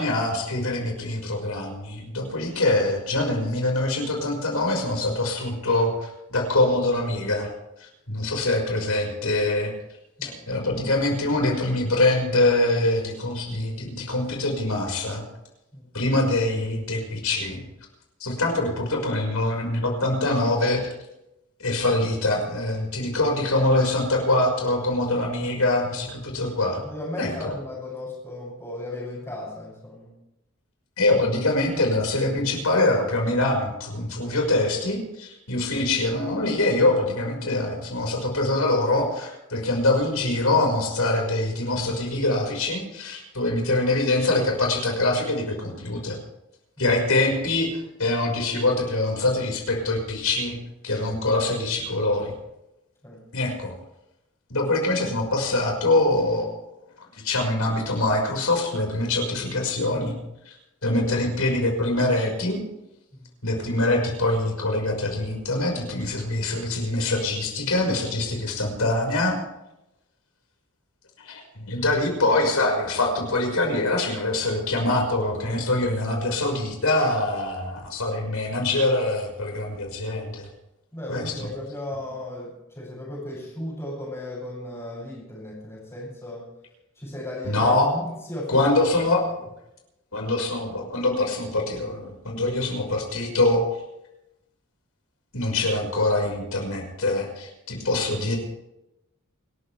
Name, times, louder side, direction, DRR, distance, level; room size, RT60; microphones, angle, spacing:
voice 1, 0.0-7.5 7.8-9.7 10.2-15.2 15.9-17.6 18.2-20.9 21.6-26.8 27.2-27.5 31.0-46.2 46.8-50.6 50.8-52.3 53.3-53.8 54.5-56.5 57.2-60.2 60.5-60.6 60.8-62.6 63.4-69.4 71.2-80.5 81.1-81.5 87.4-87.9 88.5-89.2 90.1-93.6 95.3-98.4, left 2 dB, 85° left, 1 dB, 5.6 m, -24 dB
voice 2, 15.7-16.2 26.4-30.2 46.8-46.9 53.0-53.3 63.1-63.3 80.9-86.5 86.9-89.0, left 1 dB, 15° left, -9 dB, 7.3 m, -35 dB
29.0 x 13.5 x 3.5 m, 0.89 s
head